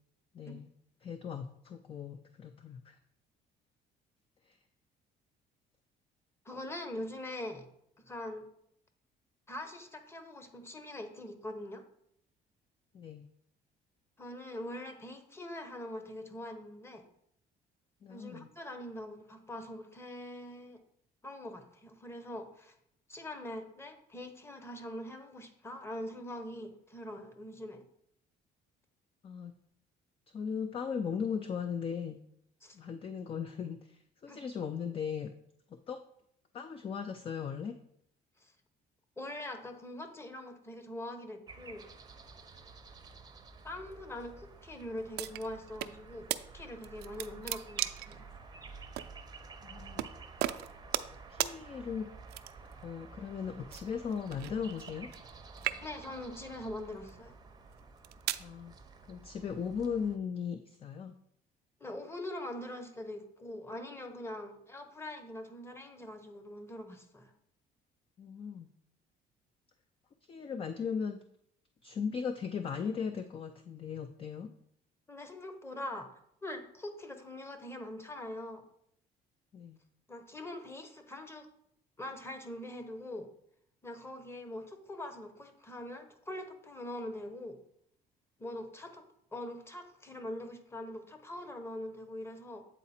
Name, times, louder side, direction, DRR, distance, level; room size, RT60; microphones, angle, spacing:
voice 1, 0.3-0.7 1.0-3.0 4.5-4.6 12.9-13.3 18.0-18.5 29.2-29.5 30.3-32.2 32.7-35.3 35.7-36.0 36.5-37.8 49.6-50.1 51.3-52.1 52.8-55.1 58.4-58.7 59.1-61.1 68.2-68.7 70.3-71.2 71.8-74.5 79.5-79.8, left 6 dB, 35° left, 9 dB, 0.4 m, -38 dB
voice 2, 6.4-7.7 8.1-8.5 9.5-11.8 14.2-17.0 18.1-20.8 21.2-22.7 23.1-27.8 32.6-32.8 34.3-34.4 38.4-38.5 39.2-41.8 43.6-48.3 55.8-57.4 61.8-67.3 75.1-76.1 76.4-78.6 80.1-81.5 82.0-83.3 83.8-87.6 88.4-89.0 89.3-92.7, left 1 dB, 15° left, 7 dB, 1.0 m, -43 dB
sound 1, 41.5-60.2, right 4 dB, 25° right, 0.6 m, -51 dB
sound 2, 45.2-45.9 46.3-46.4 46.8-48.1 49.0-49.1 50.0-50.1 50.4-51.1 51.4-51.5 52.3-52.7 53.7-55.3 55.6-56.1 56.8-57.1 57.8-58.5, right 15 dB, 75° right, 0.4 m, -35 dB
8.4 x 4.0 x 4.3 m, 0.72 s
cardioid pair, 110°, 17 cm